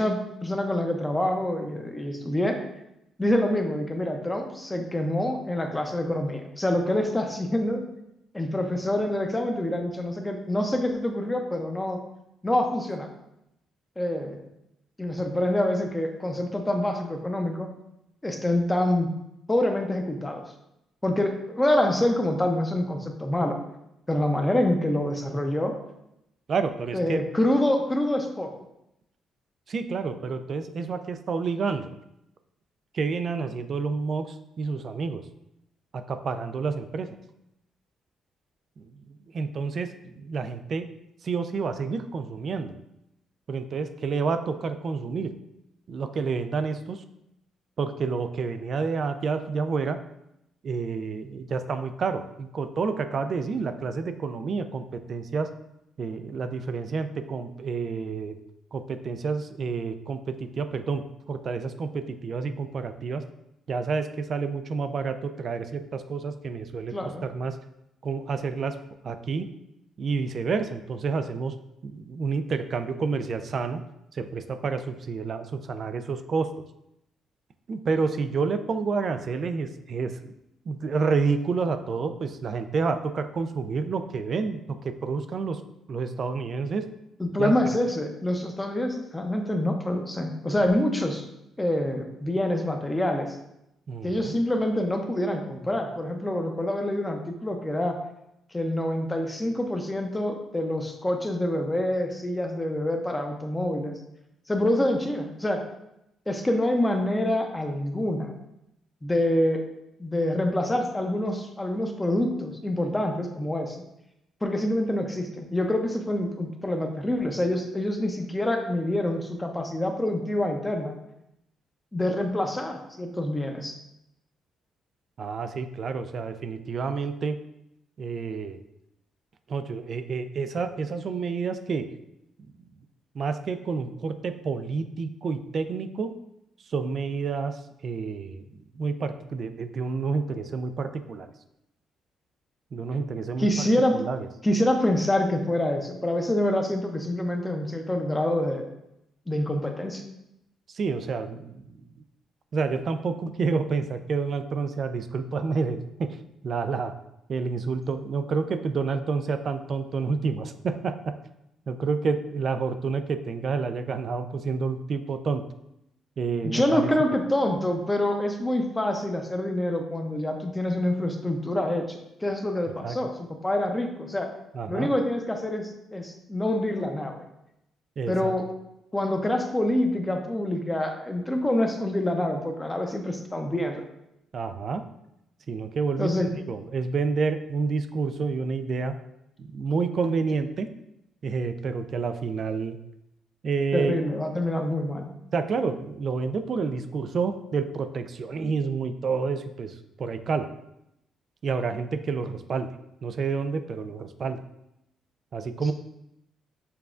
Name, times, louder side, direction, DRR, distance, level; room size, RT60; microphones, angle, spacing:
voice 1, 0.0-2.6 3.2-7.8 8.3-12.0 12.4-13.1 14.0-14.4 15.0-17.7 18.2-19.1 19.5-20.4 21.0-23.6 24.1-25.8 26.9-28.5 66.9-67.2 87.2-91.2 91.6-93.4 94.0-98.0 98.5-103.9 104.5-105.6 106.3-108.3 109.0-109.7 110.0-113.8 114.4-120.9 121.9-123.7 143.4-144.0 144.4-148.6 149.3-150.0 166.4-174.3 174.7-177.2 178.1-178.5 178.9-183.8 186.0-186.3 193.7-195.1, left 1 dB, 15° left, 3 dB, 0.6 m, -26 dB
voice 2, 26.5-27.2 29.7-31.9 32.9-35.2 35.9-37.1 38.8-40.9 41.2-42.8 43.5-45.3 45.9-47.0 47.8-50.0 50.6-55.5 56.0-58.4 58.7-61.0 61.3-63.2 63.7-66.9 67.2-67.6 68.0-68.8 69.0-69.5 70.0-71.5 71.8-73.8 74.1-76.5 77.7-80.3 80.7-85.6 85.9-86.8 87.4-87.5 93.9-94.4 125.2-127.4 128.0-128.6 129.5-131.9 133.1-136.1 136.7-141.3 142.7-143.5 143.9-144.3 150.7-151.6 152.5-156.2 156.4-156.9 157.3-161.1 161.7-165.4 166.2-166.9 172.8-173.0 174.5-174.9 178.0-178.4 184.3-184.8 185.5-189.0 189.4-190.7 191.2-192.8 193.4-194.0 195.3-200.5 201.4-202.7 203.0-204.4 205.3-205.7, right 5 dB, 50° right, 9 dB, 0.3 m, -29 dB
6.7 x 2.3 x 2.5 m, 0.84 s
cardioid pair, 90°, 0 cm